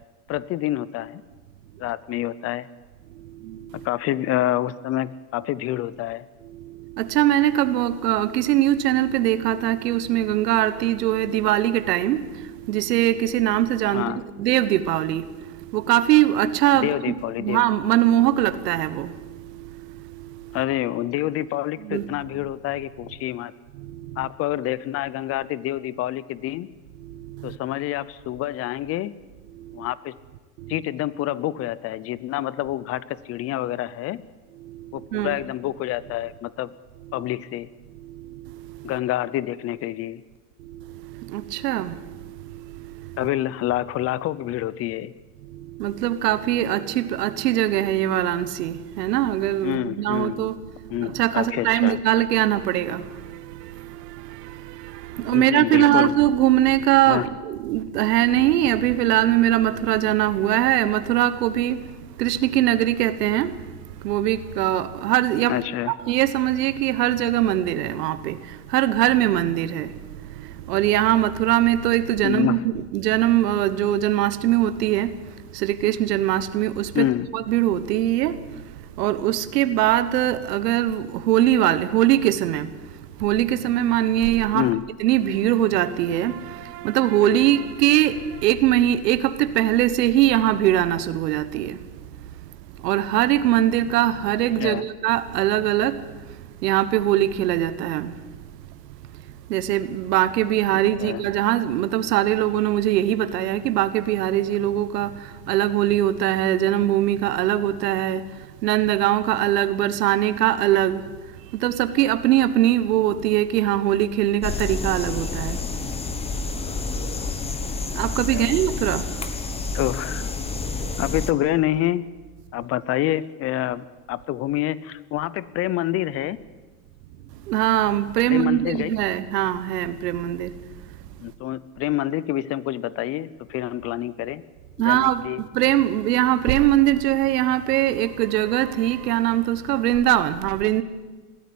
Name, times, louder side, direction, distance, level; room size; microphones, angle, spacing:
voice 1, 0.3-1.2 1.8-2.7 3.7-6.3 13.9-14.2 16.7-17.6 20.5-23.5 24.2-26.7 27.4-29.1 29.7-30.2 30.7-34.2 34.9-36.7 37.1-37.7 38.8-40.2 43.2-45.1 49.6-50.5 50.9-52.0 55.2-56.1 57.0-57.2 65.5-65.9 72.2-72.6 76.9-77.3 84.5-84.8 94.6-94.8 101.0-101.2 117.9-118.0 118.3-118.6 119.7-120.3 121.0-122.0 122.5-126.4 128.3-129.0 131.2-134.4 134.8-135.4, left 14 dB, 30° left, 0.6 m, -27 dB
voice 2, 3.4-3.9 6.5-14.1 14.4-20.6 21.8-22.1 23.8-24.2 27.1-27.6 29.6-29.7 30.6-30.7 34.6-35.4 38.1-38.9 40.7-43.2 45.5-50.6 50.9-61.8 62.2-63.6 64.0-65.6 66.1-69.9 70.4-75.2 75.5-77.1 77.3-78.4 79.0-82.7 83.2-84.7 85.0-91.8 92.8-96.0 96.6-98.1 99.5-105.1 105.5-108.2 108.6-111.0 111.6-115.6 117.9-119.1 127.5-130.5 134.8-135.3 135.5-140.8, right 13 dB, 80° right, 1.3 m, -22 dB
sound 1, 114.4-121.3, left 4 dB, 10° left, 1.1 m, -29 dB
21.5 x 14.0 x 9.6 m
supercardioid pair, 135°, 47 cm